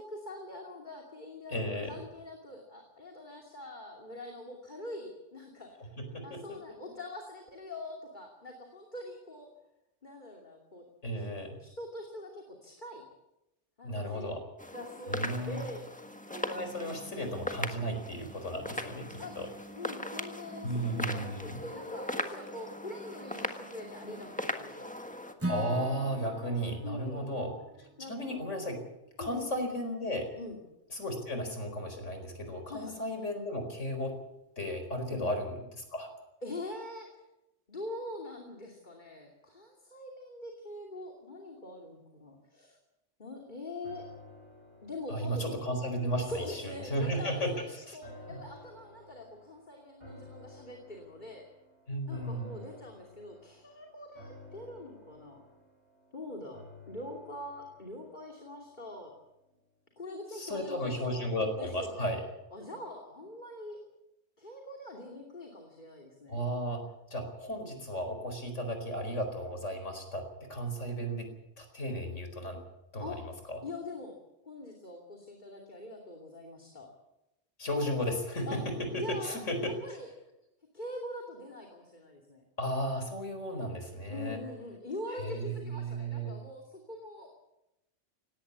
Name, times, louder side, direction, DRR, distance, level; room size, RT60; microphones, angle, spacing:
voice 1, 0.0-5.7 6.2-9.5 10.0-10.8 11.1-11.2 11.6-13.0 13.8-14.4 14.7-15.9 19.2-19.3 19.7-24.9 26.8-27.4 28.0-28.4 29.2-29.5 30.3-30.6 32.7-32.9 35.1-35.3 36.4-37.1 37.7-42.8 43.2-44.0 44.8-45.6 46.2-47.6 47.9-51.5 52.1-55.4 56.1-59.1 60.0-61.3 61.6-62.2 62.5-63.8 64.4-66.4 73.0-73.2 73.6-74.2 74.4-76.9 78.5-78.6 79.0-80.1 80.7-82.4 84.1-87.3, left 1 dB, 40° left, 1 dB, 3.0 m, -43 dB
voice 2, 1.5-1.9 5.8-6.6 11.0-11.6 13.8-14.4 15.1-15.6 16.3-19.5 20.6-21.6 25.5-27.5 27.8-28.8 29.2-30.2 30.9-34.1 34.6-36.1 45.1-48.0 48.3-48.4 51.9-52.5 60.3-62.2 66.3-66.8 67.1-70.2 70.5-71.3 71.6-72.6 72.9-73.1 73.5-73.6 77.6-78.6 78.9-79.7 82.6-84.4 85.2-86.3, equal, 85° left, 6 dB, 4.9 m, -34 dB
sound 1, 14.6-25.3, left 1 dB, 5° left, 1.4 m, -39 dB
Acoustic guitar / Strum, 25.4-29.4, right 1 dB, 10° right, 1.2 m, -41 dB
Piano C Minor Major haunting chord, 43.8-59.1 59.5-59.6, left 1 dB, 50° right, 7.4 m, -54 dB
18.0 x 17.5 x 8.5 m, 0.90 s
omnidirectional pair, 1.2 m